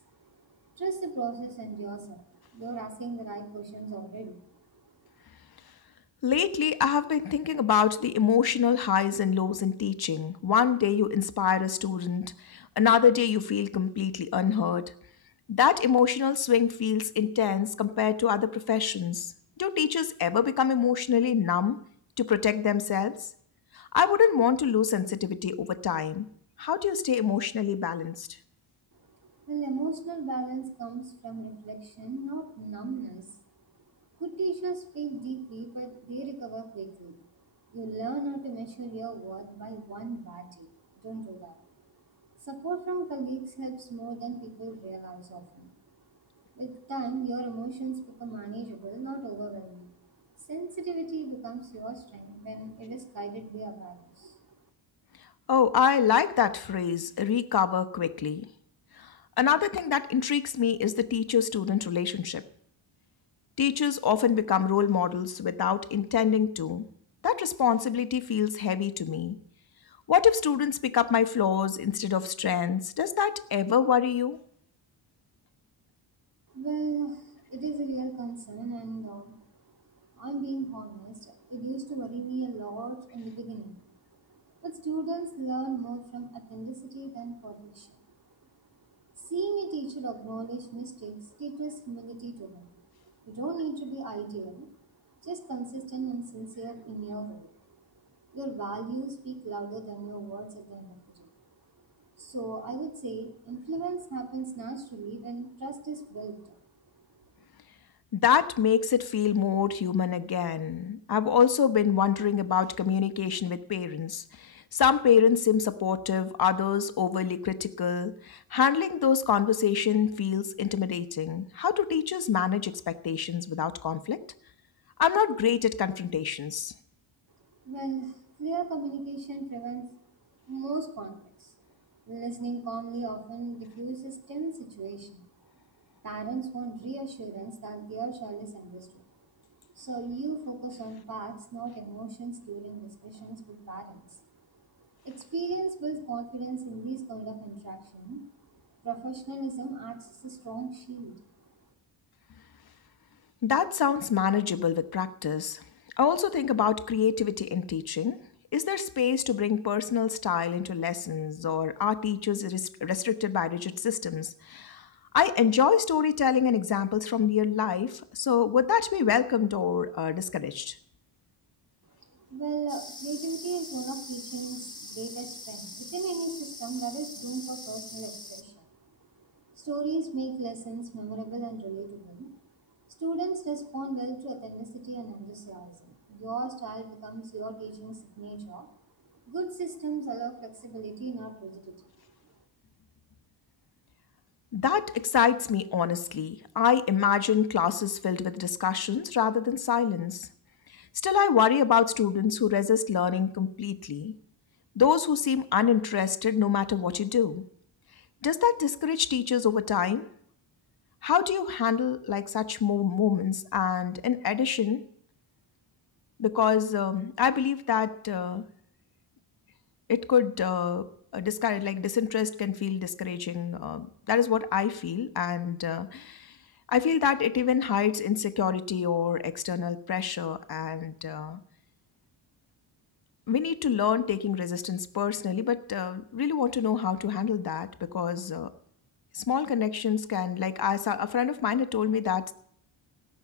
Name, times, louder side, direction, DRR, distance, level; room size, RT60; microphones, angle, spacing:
voice 1, 0.7-4.4 4.7-4.8 29.4-33.3 34.2-37.2 37.7-41.7 42.5-45.7 46.5-49.9 50.5-54.4 76.5-79.4 80.1-83.9 84.3-88.0 89.2-92.7 93.2-94.7 95.2-97.5 98.3-101.6 102.2-106.6 127.6-130.0 130.5-131.5 132.1-135.2 136.0-139.0 139.7-144.2 145.0-148.2 148.8-151.1 172.3-178.7 179.3-182.3 183.0-188.7 189.3-191.9, right 4 dB, 45° right, 3 dB, 3.0 m, -36 dB
voice 2, 6.2-14.9 15.5-19.3 19.6-21.8 22.2-23.3 23.7-26.2 26.6-28.3 55.5-58.5 59.0-62.4 63.6-66.8 67.2-69.4 70.1-74.4 108.1-124.2 125.0-126.7 153.4-155.6 156.0-158.2 158.5-164.9 165.1-170.8 194.5-200.3 201.0-204.1 204.7-207.4 208.2-210.1 211.0-214.8 216.2-218.4 219.9-220.9 221.1-226.3 226.7-231.4 233.3-238.5 239.1-242.3, left 8 dB, 50° left, 11 dB, 1.0 m, -26 dB
rain-maker, 172.7-178.4, left 2 dB, 10° left, 1.5 m, -43 dB
17.0 x 6.4 x 8.4 m, 0.67 s
cardioid pair, 90°, 48 cm